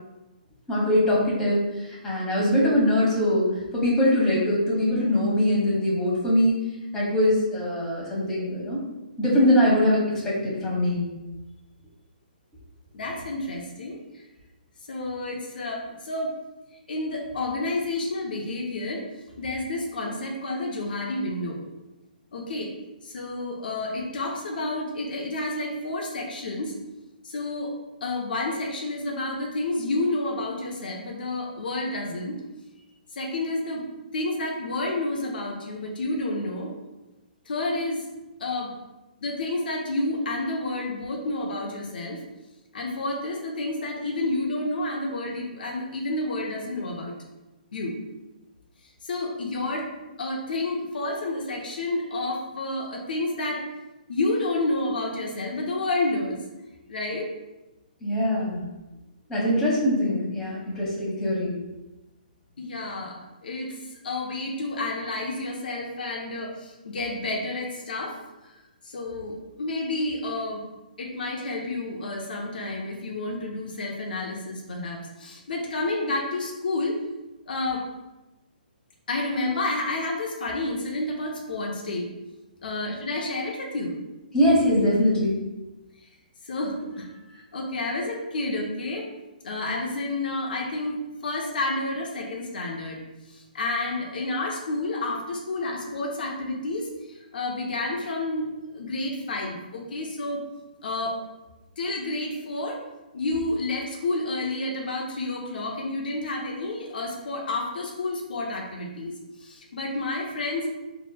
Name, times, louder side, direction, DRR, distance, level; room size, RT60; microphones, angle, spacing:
voice 1, 0.7-3.5 3.7-6.6 6.9-8.8 9.2-11.1 58.0-58.7 59.3-61.5 84.3-85.3, left 1 dB, 10° left, -6 dB, 1.3 m, -22 dB
voice 2, 12.9-14.2 14.9-16.3 16.9-19.0 19.4-21.6 22.3-22.7 23.0-26.7 27.2-32.4 33.1-33.8 34.1-36.7 37.5-38.1 38.4-38.7 39.2-42.2 42.7-47.1 47.7-48.0 49.0-49.9 50.2-53.7 54.1-56.4 56.9-57.3 58.4-58.5 62.6-68.2 68.4-68.5 68.8-70.6 71.0-77.0 77.5-77.9 79.1-82.1 82.6-84.0 86.4-89.1 89.4-91.0 91.2-93.0 93.3-100.4 100.8-101.2 101.8-102.8 103.1-110.7, left 2 dB, 70° left, 0 dB, 0.7 m, -30 dB
4.3 x 3.2 x 2.3 m, 1.0 s
hypercardioid pair, 145°, 5 cm